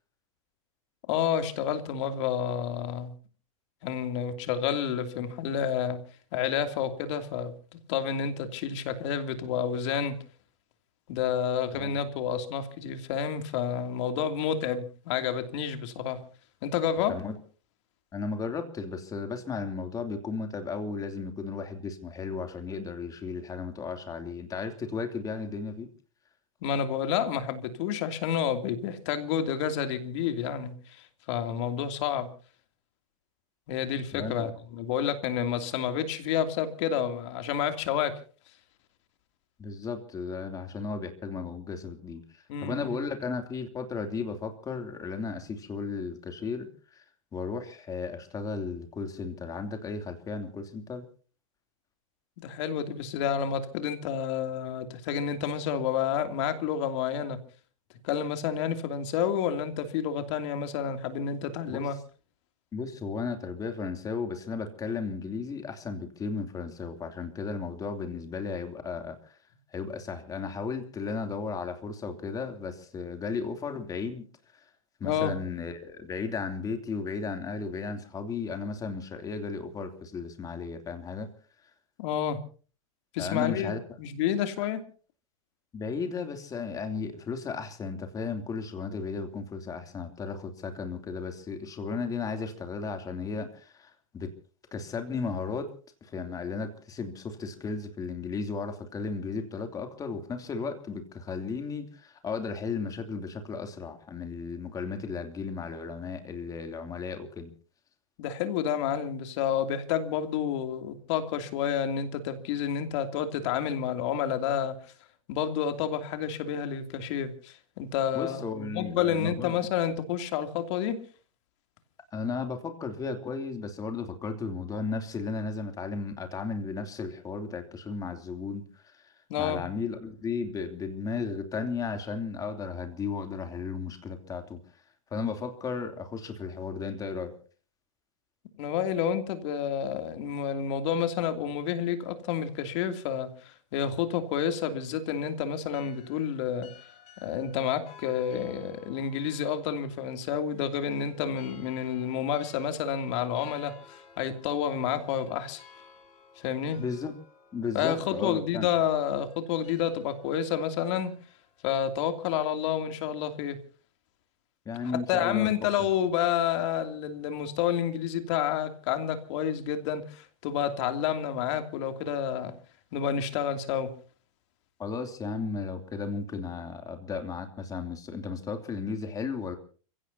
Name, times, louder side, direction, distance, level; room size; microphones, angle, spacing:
voice 1, 1.1-3.1 3.8-6.0 6.3-10.2 11.1-16.2 16.6-17.2 26.6-32.3 33.7-38.2 42.5-43.0 52.4-57.4 58.0-62.0 75.0-75.3 82.0-82.4 83.1-84.8 108.2-114.9 115.3-121.0 129.3-129.6 138.6-146.7 147.2-155.6 156.4-156.8 157.7-161.1 161.6-163.6 164.9-172.5 172.9-174.0, left 8 dB, 60° left, 2.8 m, -29 dB
voice 2, 18.1-25.9 34.1-34.5 39.6-47.0 47.3-51.0 61.7-61.9 62.7-69.4 69.7-74.3 74.5-74.6 75.0-81.3 83.2-83.8 85.7-94.3 94.7-95.7 96.0-107.5 118.1-119.5 122.1-134.6 135.1-137.3 156.8-157.1 157.5-158.7 164.6-165.5 174.8-179.6, left 5 dB, 20° left, 2.9 m, -35 dB
sound 1, 144.4-161.7, left 7 dB, 35° left, 6.6 m, -56 dB
30.0 x 16.5 x 2.8 m
hypercardioid pair, 130°, 17 cm